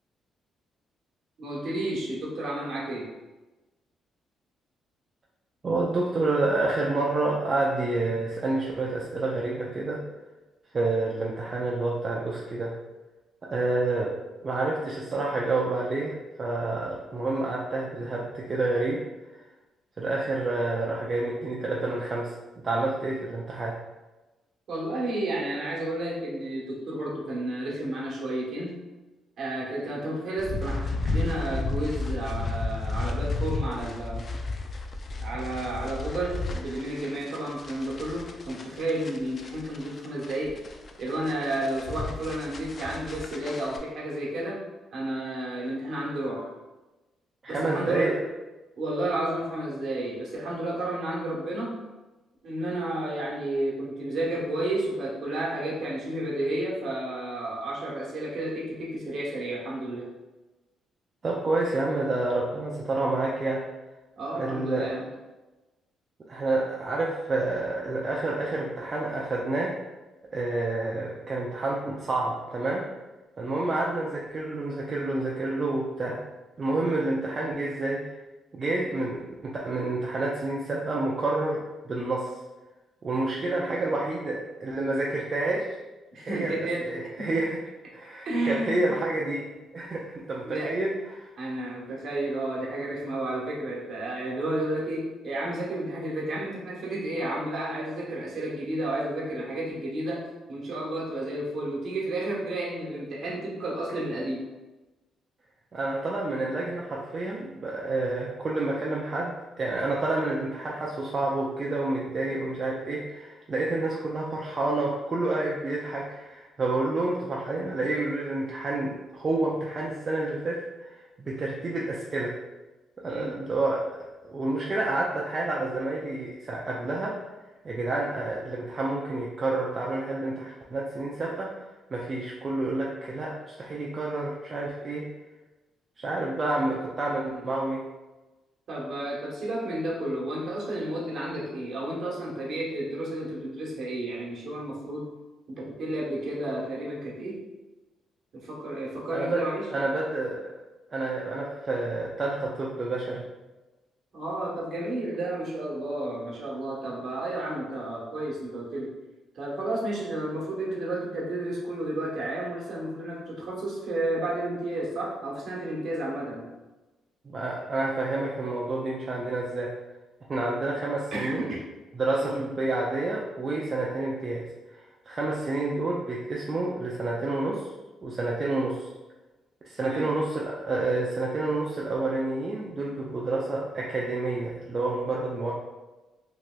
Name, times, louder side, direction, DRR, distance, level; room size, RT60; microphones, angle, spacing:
voice 1, 1.4-3.1 24.7-28.7 29.4-34.3 35.2-40.6 41.0-44.6 44.9-46.5 47.5-48.1 48.8-51.8 52.4-60.1 64.2-65.1 83.4-83.8 86.1-86.9 87.2-87.3 88.2-88.8 90.4-90.8 91.4-104.5 123.1-123.4 138.7-145.1 145.5-147.4 148.3-149.7 154.1-159.0 159.3-166.6 171.1-171.6 172.2-172.5 178.4-178.7 179.8-180.1, right 1 dB, 55° right, -4 dB, 1.0 m, -32 dB
voice 2, 5.6-10.0 10.7-12.8 13.4-14.1 14.4-19.0 20.0-22.4 22.6-23.8 47.4-48.2 61.2-63.6 64.3-64.9 66.3-69.8 70.3-72.9 73.4-76.2 76.6-78.1 78.5-82.4 83.0-85.8 86.2-87.6 87.9-89.5 89.7-91.3 105.7-122.4 123.0-123.8 124.2-127.2 127.6-131.5 131.9-135.1 136.0-137.9 149.1-150.5 150.9-153.3 167.2-169.8 170.3-171.5 171.9-174.4 174.7-177.7 178.0-178.8 179.6-185.5, right 2 dB, 35° right, -3 dB, 0.4 m, -29 dB
sound 1, 30.4-43.8, left 2 dB, 40° left, 0.3 m, -33 dB
2.9 x 2.9 x 2.3 m, 1.1 s
cardioid pair, 90°, 0 cm